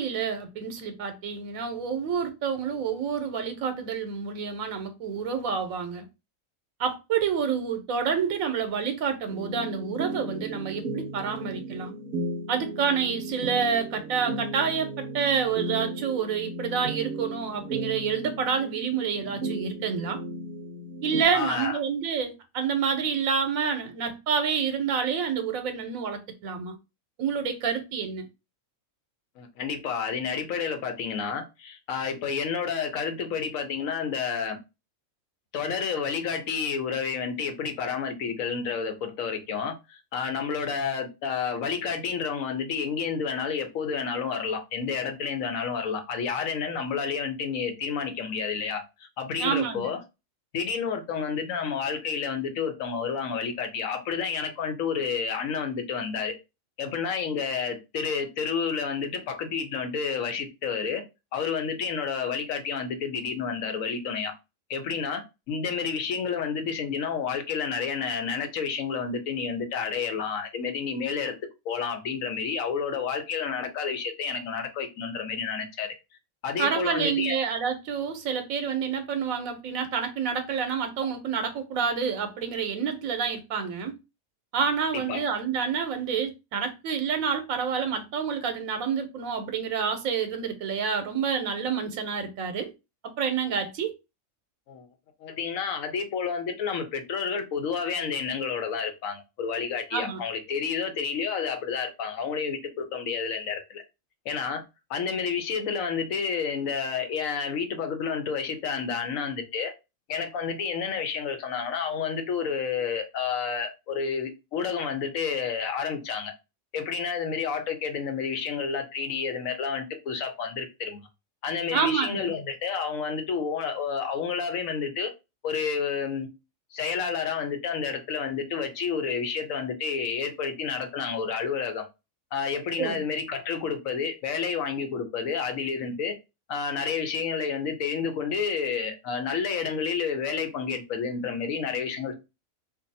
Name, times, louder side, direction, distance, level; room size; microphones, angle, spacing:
voice 1, 0.0-6.1 6.8-11.9 12.5-20.2 21.0-26.7 27.2-28.3 49.4-49.9 76.6-83.9 84.5-92.7 93.2-93.9 99.9-100.2 121.7-122.3 132.8-133.0, right 6 dB, 85° right, 1.0 m, -28 dB
sound 1, 9.3-21.2, right 2 dB, 55° right, 0.8 m, -35 dB
voice 2, 21.3-21.8 29.4-34.6 35.5-50.0 50.5-56.3 56.8-61.0 61.3-64.3 64.7-71.3 71.6-75.9 76.4-77.4 84.9-85.2 94.7-94.9 95.2-103.8 104.2-104.6 104.9-109.7 110.1-116.3 116.7-121.0 121.4-125.1 125.4-126.3 126.7-131.9 132.3-136.1 136.5-142.1, left 6 dB, 80° left, 1.1 m, -30 dB
2.6 x 2.5 x 3.9 m
omnidirectional pair, 1.4 m